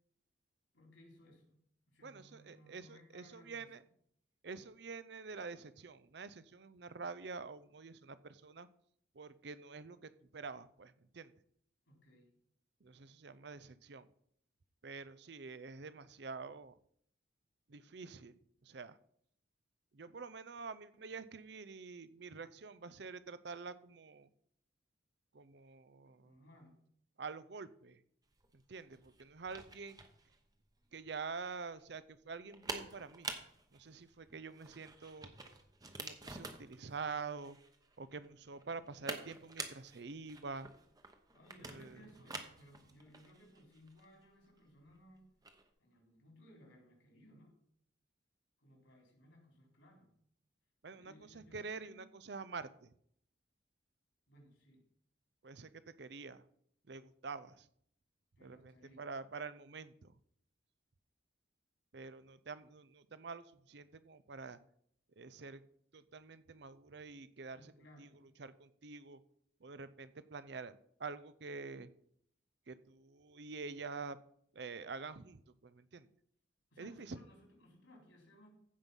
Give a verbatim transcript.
¿Por qué hizo eso? Yo bueno, eso, no, eso, no eso, viene, eso viene de la decepción. Una decepción es una rabia o un odio hacia una persona porque no es lo que tú esperabas, pues, ¿me entiendes? Ok. Entonces eso se llama decepción. Pero sí, es demasiado difícil. O sea, yo por lo menos a mí me voy a escribir y mi reacción va a ser tratarla como, como a los golpes, ¿me entiendes? Porque no es alguien que ya, o sea, que fue alguien bien para mí. No sé si fue que yo me siento como que se utilizado o que me usó para pasar el tiempo mientras se iba. Eh, Bueno, una cosa es querer y una cosa es amarte. Bueno, sí. Puede ser que te quería, le gustabas, de repente para, para el momento, pero no te, no, no te ama lo suficiente como para eh, ser totalmente madura y quedarse claro. contigo, luchar contigo, o de repente planear algo que, que tú y ella eh, hagan juntos, pues, ¿me entiendes? Es difícil. Nosotros, nosotros aquí hacemos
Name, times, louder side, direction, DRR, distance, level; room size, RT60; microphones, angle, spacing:
voice 1, 0.7-1.6 1.9-3.7 11.9-12.3 26.2-26.8 41.3-45.3 45.8-47.6 48.6-50.1 50.9-52.1 54.3-54.8 58.4-59.0 67.5-68.2 76.7-78.5, equal, 80° left, 0 dB, 3.9 m, -61 dB
voice 2, 2.0-3.8 4.4-8.7 9.1-11.3 12.8-14.1 14.8-16.8 17.7-18.3 18.6-19.0 19.9-24.3 25.3-26.4 27.2-28.0 28.5-30.0 30.9-33.3 33.7-35.3 36.0-37.6 38.0-40.7 41.6-42.1 50.8-52.9 55.4-56.4 56.9-57.7 58.4-60.2 61.9-64.6 65.2-65.6 65.9-67.7 68.0-68.1 68.4-69.2 69.6-71.9 72.7-74.2 74.5-76.1 76.8-77.2, right 4 dB, 60° right, 15 dB, 0.6 m, -47 dB
sound 1, 28.3-45.7, right 3 dB, 20° right, 0.9 m, -49 dB
15.0 x 5.3 x 5.6 m, 0.68 s
head